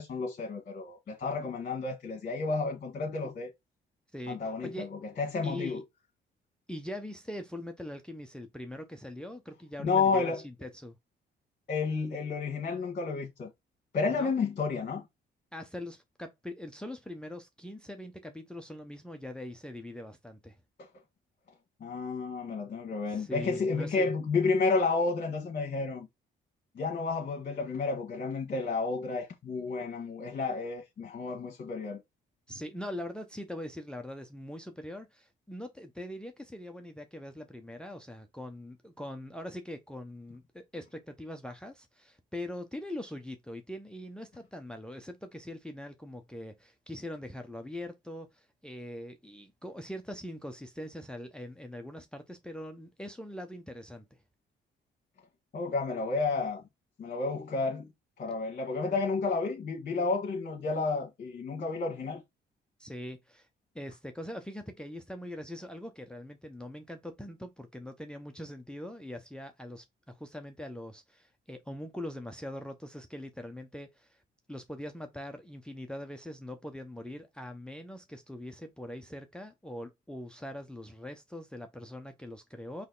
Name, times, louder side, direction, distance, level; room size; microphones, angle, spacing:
voice 1, 0.0-3.5 4.3-5.8 9.8-10.4 11.7-13.5 13.9-15.0 21.8-26.1 26.7-32.0 55.5-56.6 57.0-57.9 58.2-62.2, left 4 dB, 45° left, 1.4 m, -31 dB
voice 2, 4.1-4.9 5.4-5.8 6.7-11.0 14.1-14.3 15.5-20.6 23.1-24.1 32.5-54.1 62.8-63.5 63.7-74.2 74.5-82.9, left 1 dB, 5° left, 0.7 m, -42 dB
4.0 x 3.1 x 3.8 m
cardioid pair, 90°, 20 cm